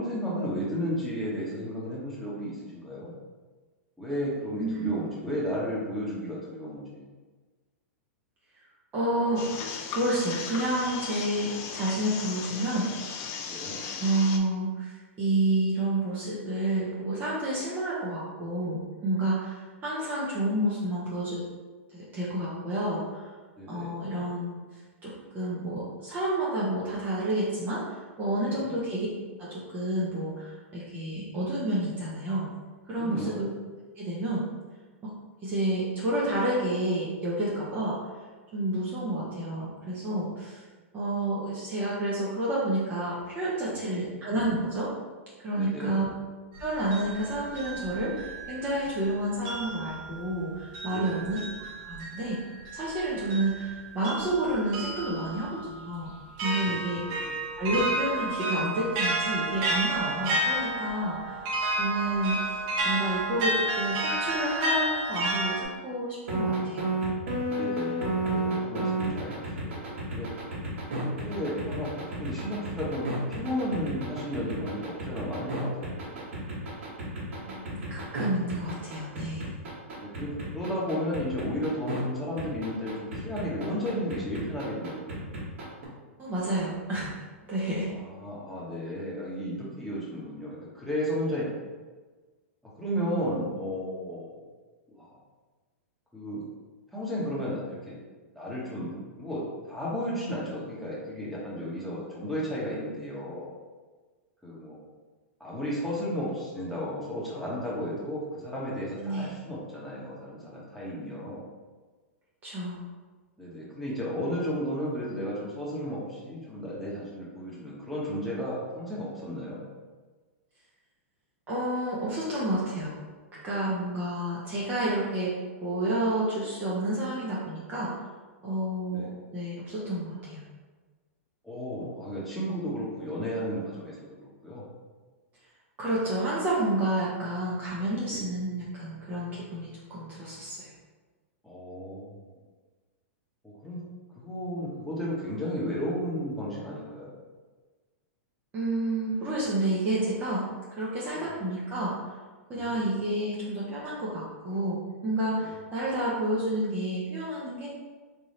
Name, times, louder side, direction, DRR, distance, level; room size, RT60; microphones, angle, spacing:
voice 1, 0.0-3.1 4.0-7.0 13.5-13.8 23.6-23.9 28.4-28.7 33.0-33.4 43.7-44.0 45.5-46.0 50.9-51.3 56.7-57.4 67.5-70.3 71.0-76.3 80.0-85.3 87.9-91.5 92.8-94.3 95.0-95.2 96.1-96.4 96.9-98.0 98.3-99.4 99.7-103.5 104.4-104.8 105.4-111.4 113.4-119.6 128.9-129.1 131.4-134.6 138.1-138.3 141.4-142.3 143.4-143.8 144.2-147.1 151.1-151.4 152.5-152.8 155.4-155.5, equal, ahead, -7 dB, 1.2 m, -34 dB
voice 2, 4.6-5.0 8.9-9.5 9.9-12.9 14.0-21.4 21.9-23.3 23.7-24.6 25.0-29.1 29.4-32.5 32.9-33.5 34.0-34.4 35.0-35.1 35.4-38.0 38.5-40.6 40.9-44.9 45.4-46.1 46.6-51.4 51.9-52.4 52.7-56.1 56.4-57.0 57.6-61.4 61.8-62.6 62.8-66.8 77.4-79.5 86.2-87.1 87.5-87.9 109.0-109.4 112.4-112.8 121.5-122.9 123.3-125.3 125.6-127.9 128.4-130.4 135.8-140.7 148.5-150.4 150.7-152.1 152.5-157.7, right 1 dB, 25° right, -7 dB, 1.0 m, -30 dB
sound 1, 9.4-14.4, left 6 dB, 40° left, 0.5 m, -37 dB
sound 2, 46.5-49.1 49.4-65.6, right 1 dB, 45° right, 0.8 m, -31 dB
sound 3, 66.3-82.0 82.4-85.8, right 2 dB, 70° right, 1.5 m, -32 dB
3.5 x 2.7 x 4.1 m, 1.3 s
hypercardioid pair, 125°, 7 cm